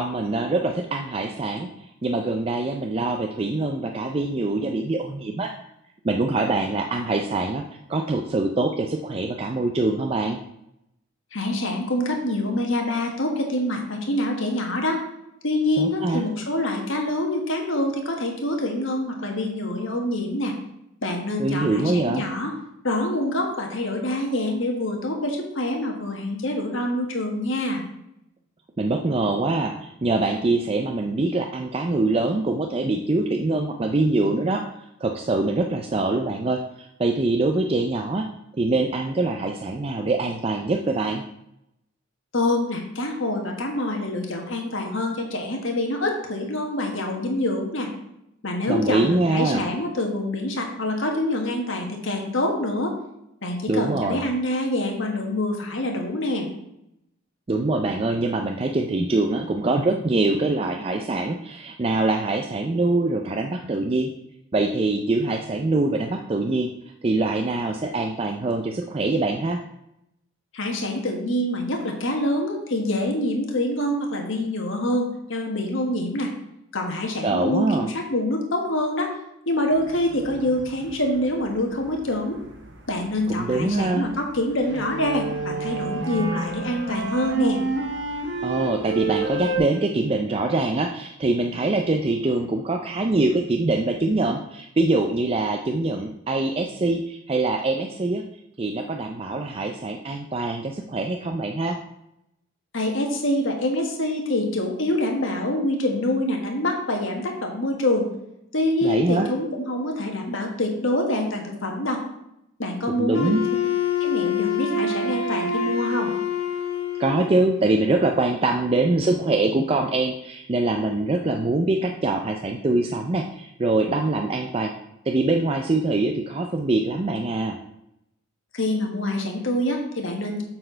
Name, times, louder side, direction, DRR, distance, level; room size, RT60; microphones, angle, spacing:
voice 1, 0.0-1.7 2.0-5.5 6.0-7.6 7.9-10.4 15.8-16.2 21.4-22.2 28.8-34.6 35.0-38.3 38.6-41.2 48.7-49.6 53.7-54.2 57.5-64.1 64.5-66.7 67.0-69.6 77.2-77.9 83.3-84.1 88.4-98.2 98.6-101.8 108.8-109.3 112.8-113.4 117.0-124.7 125.1-127.6, right 2 dB, 25° right, 4 dB, 0.4 m, -24 dB
voice 2, 11.3-15.0 15.4-20.5 21.0-22.5 22.8-27.8 42.3-47.9 48.4-52.9 53.4-56.5 70.5-76.3 76.7-79.2 79.5-82.4 82.9-87.6 102.7-108.1 108.5-112.0 112.6-113.4 114.0-116.1 128.5-130.4, left 1 dB, 65° left, 2 dB, 1.5 m, -25 dB
sound 1, 79.7-89.6, right 3 dB, 55° right, 1.2 m, -30 dB
Wind instrument woodwind instrument, 113.1-117.3, left 5 dB, 80° left, 1.4 m, -25 dB
7.7 x 4.4 x 5.5 m, 0.82 s
head